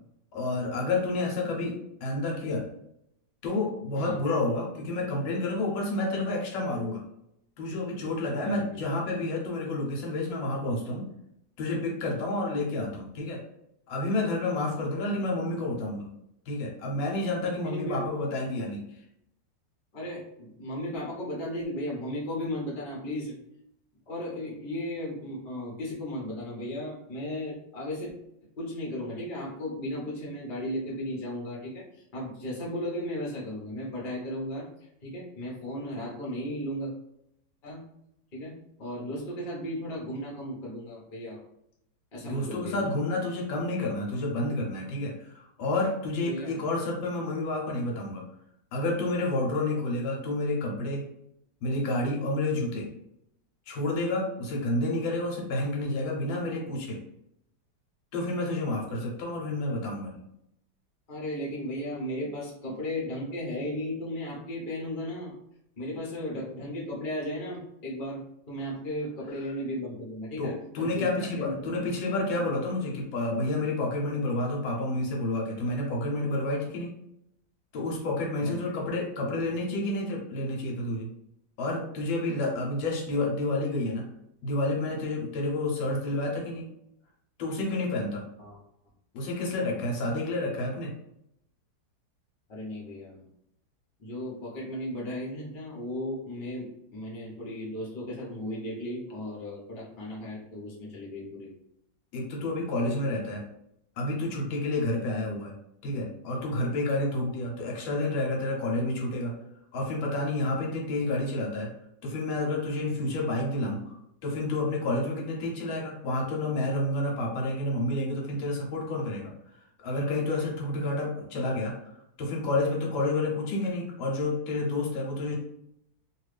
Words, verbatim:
और अगर तूने ऐसा कभी आइंदा किया तो बहुत बुरा होगा, क्योंकि मैं कंप्लेन करूंगा, ऊपर से मैं तेरे को एक्स्ट्रा मारूंगा। तू जो अभी चोट लगा है, मैं जहाँ पे भी है तो मेरे को लोकेशन भेज, मैं वहां पहुंचता हूँ, तुझे पिक करता हूँ और लेके आता हूँ, ठीक है? अभी मैं घर पे माफ कर दूंगा, लेकिन मैं मम्मी को बताऊंगा। ठीक है, अब मैं नहीं जानता कि मम्मी ठीक है। पापा को बताएंगे या नहीं। अरे मम्मी पापा को बता देगी भैया, मम्मी को भी मत बताना प्लीज। और ये अ, किसी को मत बताना भैया। मैं आगे से कुछ नहीं करूंगा, ठीक है? आपको बिना पूछे मैं गाड़ी लेके भी नहीं जाऊंगा, ठीक है? आप जैसा बोलोगे मैं वैसा करूंगा, मैं पढ़ाई करूंगा, ठीक है? मैं फोन रात को नहीं लूंगा, ठीक है? और दोस्तों के साथ भी थोड़ा घूमना कम कर दूंगा भैया। ऐसा मत दोस्तों के बोलिए। साथ घूमना तुझे कम नहीं करना है, तुझे बंद करना है, ठीक है? और तुझे एक भैया एक और शर्त पे मैं मम्मी पापा को नहीं बताऊंगा। अगर तू मेरे वार्डरोब नहीं खोलेगा, तू मेरे कपड़े, मेरी गाड़ी और मेरे जूते छोड़ देगा, उसे गंदे नहीं करेगा, उसे पहन के नहीं जाएगा बिना मेरे पूछे, तो फिर मैं तुझे माफ कर सकता हूँ और फिर मैं बताऊंगा नहीं। अरे लेकिन भैया मेरे पास कपड़े ढंग के है ही नहीं, तो मैं आपके ही पहनूंगा ना। मेरे पास ढ- ढंग के कपड़े आ जाए ना एक बार, तो मैं आपके कपड़े लेने भी बंद कर दूंगा, ठीक तो है? तूने अभी क्या पिछली बार आपके तूने पिछली बार क्या बोला था मुझे कि "पा- भैया मेरी पॉकेट मनी बढ़वा दो पापा मम्मी से बुलवा के"? तो मैंने पॉकेट मनी बढ़वाई थी कि नहीं? तो उस पॉकेट मनी से तुझे कपड़े कपड़े लेने चाहिए कि नहीं थे- लेने चाहिए थे तुझे? और तुझे अभी ल- अभी जस्ट दिवा, दिवाली गई है ना, दिवाली में मैंने तुझे तेरे को शर्ट दिलवाया था कि नहीं? तो उसे क्यों नहीं पहनता? हाँ। उसे किस लिए रखा है? शादी के लिए रखा है अपने? अरे नहीं भैया, जो पॉकेट मनी बढ़ाई है ना वो मैं मैंने थोड़ी दोस्तों के साथ मूवी देख ली और थोड़ा खाना खाया तो उसमें चली गई पूरी। एक तो तू अभी कॉलेज में रहता है, अभी तू छुट्टी के लिए घर पे आया हुआ है, ठीक है? और तू घर पे ही गाड़ी ठोक दिया तो एक्स्ट्रा दिन रहेगा, तेरा कॉलेज भी छूटेगा। और फिर पता नहीं यहाँ पे इतनी तेज गाड़ी चलाता है, तो फिर मैं अगर तुझे इन फ्यूचर बाइक दिलाऊं, तो फिर तू अपने कॉलेज में कितने तेज चलाएगा? वहां तो ना मैं रहूंगा, ना पापा रहेंगे, ना मम्मी रहेंगे, तो फिर तेरा सपोर्ट कौन करेगा? अगर कहीं तो ऐसे ठुक ठुकाटा चला गया, तो फिर कॉलेज में तो कॉलेज वाले पूछेंगे नहीं, और जो तेरे दोस्त है वो तुझे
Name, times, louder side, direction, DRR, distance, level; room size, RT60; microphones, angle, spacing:
voice 1, 0.3-2.7 3.4-7.0 7.6-11.1 11.6-13.4 13.9-16.1 16.5-18.8 42.3-48.2 48.7-51.1 51.6-52.9 53.7-57.0 58.1-60.2 70.4-76.9 77.7-81.1 81.6-84.1 84.4-86.7 87.4-88.2 89.1-90.9 102.1-103.5 104.0-105.6 105.8-109.4 109.7-111.7 112.0-114.0 114.2-119.3 119.8-121.8 122.2-125.4, left 2 dB, 80° left, -1 dB, 1.6 m, -29 dB
voice 2, 8.3-8.8 17.4-18.0 19.9-23.3 24.1-28.1 28.6-34.7 35.0-36.9 37.6-37.8 38.3-41.4 42.1-42.8 46.2-46.6 61.1-65.3 65.8-68.2 68.5-71.7 78.4-78.6 88.4-88.6 92.5-93.3 94.0-101.5, left 1 dB, 35° left, -5 dB, 1.0 m, -35 dB
3.1 x 2.6 x 3.3 m, 0.79 s
omnidirectional pair, 2.1 m